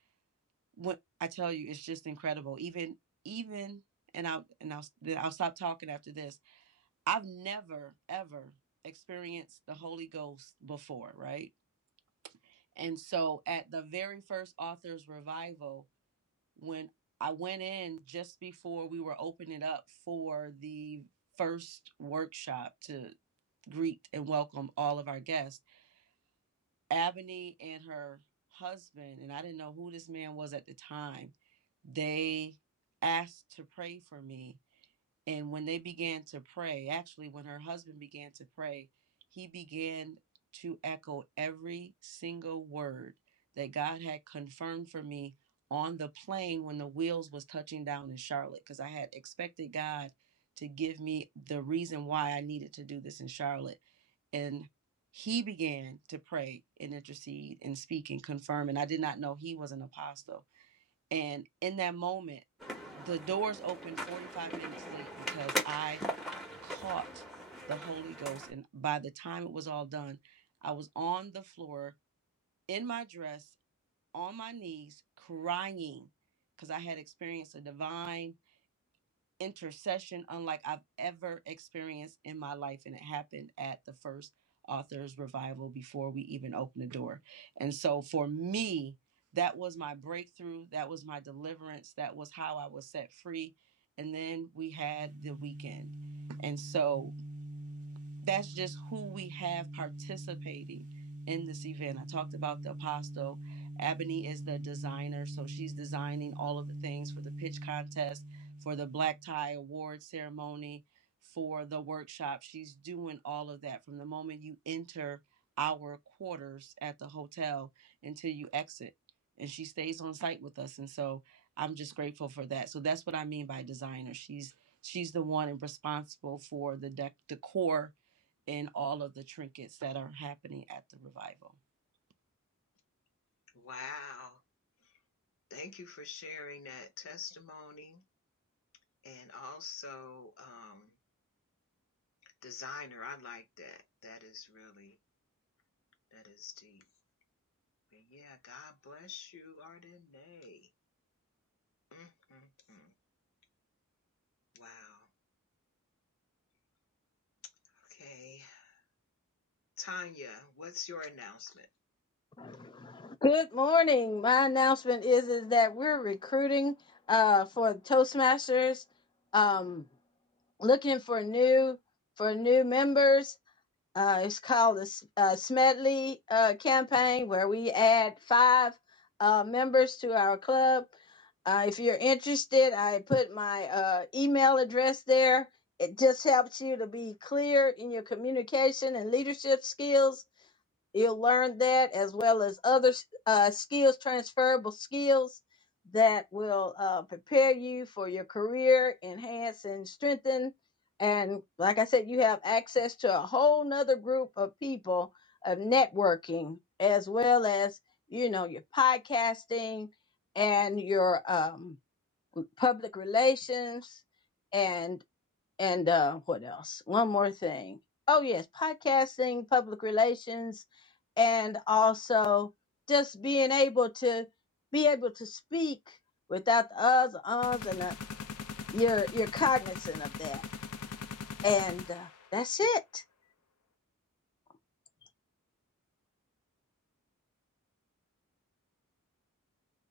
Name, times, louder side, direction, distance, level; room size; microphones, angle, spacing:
voice 1, 0.8-2.9 3.2-3.8 4.1-6.6 7.1-8.5 8.8-11.5 12.8-15.8 16.6-16.9 17.2-19.8 20.1-21.1 21.4-23.1 23.7-25.8 26.9-28.2 28.5-31.3 31.8-32.5 33.0-34.5 35.3-38.3 38.6-38.9 39.3-40.2 40.5-43.1 43.6-45.3 45.7-50.1 50.6-53.8 54.3-54.7 55.1-60.4 61.1-62.4 62.9-66.0 66.6-67.2 67.7-71.9 72.7-73.5 74.1-76.1 76.6-78.3 79.4-84.3 84.7-89.0 89.3-93.5 94.0-95.9 96.4-97.1 98.2-100.9 101.3-110.8 111.3-115.2 115.6-118.9 119.4-124.5 124.8-127.9 128.5-131.4, right 7 dB, 85° right, 0.4 m, -38 dB
sound 1, 62.6-68.5, equal, ahead, 0.7 m, -40 dB
sound 2, 94.8-109.3, right 1 dB, 35° right, 0.5 m, -43 dB
voice 2, 133.5-134.4 135.5-138.0 139.0-140.9 142.4-145.0 146.1-146.8 147.9-150.7 151.9-152.9 154.5-155.1 157.9-158.8 159.8-161.7, left 5 dB, 65° left, 0.8 m, -46 dB
voice 3, 162.4-166.7 167.1-168.8 169.3-169.8 170.6-171.8 172.2-173.3 173.9-178.7 179.2-180.8 181.5-185.5 185.8-190.2 190.9-195.3 195.9-200.5 201.0-205.1 205.4-207.7 208.1-209.9 210.4-211.8 212.4-213.9 214.5-215.0 215.6-217.8 218.1-220.6 221.2-222.5 222.9-224.3 224.7-225.8 226.3-227.9 228.7-230.4 231.4-233.0, left 4 dB, 20° left, 0.3 m, -27 dB
sound 3, 227.4-232.3, left 5 dB, 90° left, 0.4 m, -41 dB
2.3 x 2.2 x 3.7 m
head